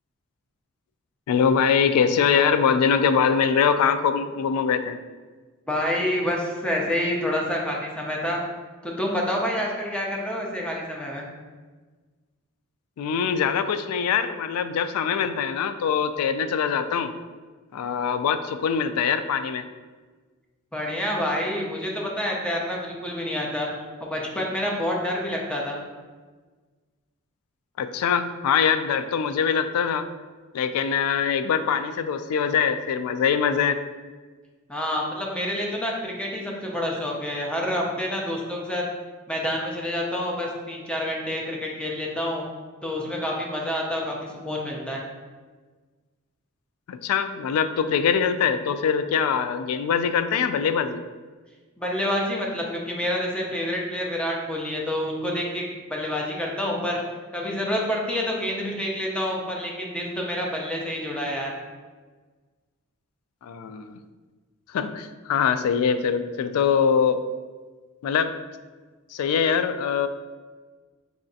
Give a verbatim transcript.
Hello भाई, कैसे हो यार? बहुत दिनों के बाद मिल रहे हो। कहाँ गुम गुम हो गए थे? भाई बस ऐसे ही थोड़ा सा खाली समय था। तो तुम बताओ भाई, आजकल क्या कर रहे हो ऐसे खाली समय में? हम्म ज्यादा कुछ नहीं यार। मतलब जब समय मिलता है ना तो तैरने चला जाता हूँ। आ, बहुत सुकून मिलता है यार पानी में। बढ़िया भाई, मुझे तो पता है तैरना बिल्कुल भी नहीं आता। और बचपन में ना बहुत डर भी लगता था। अच्छा। हाँ यार, डर तो मुझे भी लगता था। लेकिन आ, एक बार पानी से दोस्ती हो जाए फिर मजे ही मजे हैं। हाँ मतलब मेरे लिए तो ना क्रिकेट ही सबसे बड़ा शौक है। हर हफ्ते ना दोस्तों के साथ मैदान में चले जाता हूँ, बस तीन चार घंटे क्रिकेट खेल लेता हूँ। तो उसमें काफी मजा आता है और काफी सुकून मिलता है। अच्छा, मतलब तू क्रिकेट खेलता है तो फिर क्या गेंदबाजी करता है या बल्लेबाजी? बल्लेबाजी मतलब, क्योंकि मेरा जैसे फेवरेट प्लेयर विराट कोहली है तो उनको देख के बल्लेबाजी करता हूँ। पर कभी जरूरत पड़ती है तो गेंद भी फेंक लेता हूँ, पर लेकिन दिल तो मेरा बल्ले से ही जुड़ा है यार। हाँ। हाँ सही है। फिर फिर तो मतलब सही है यार।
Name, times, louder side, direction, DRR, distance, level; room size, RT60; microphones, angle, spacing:
voice 1, 1.3-5.0 13.0-17.1 17.7-19.6 27.8-30.1 30.5-33.8 46.9-51.0 63.4-64.0 64.7-67.2 68.0-68.3 69.1-70.1, left 7 dB, 80° left, 14 dB, 0.3 m, -23 dB
voice 2, 5.7-8.4 8.8-11.3 20.7-23.7 24.0-25.8 34.7-38.9 39.3-42.5 42.8-45.0 51.8-57.0 57.3-61.6, left 1 dB, 5° left, -2 dB, 0.6 m, -28 dB
4.7 x 3.2 x 2.7 m, 1.4 s
head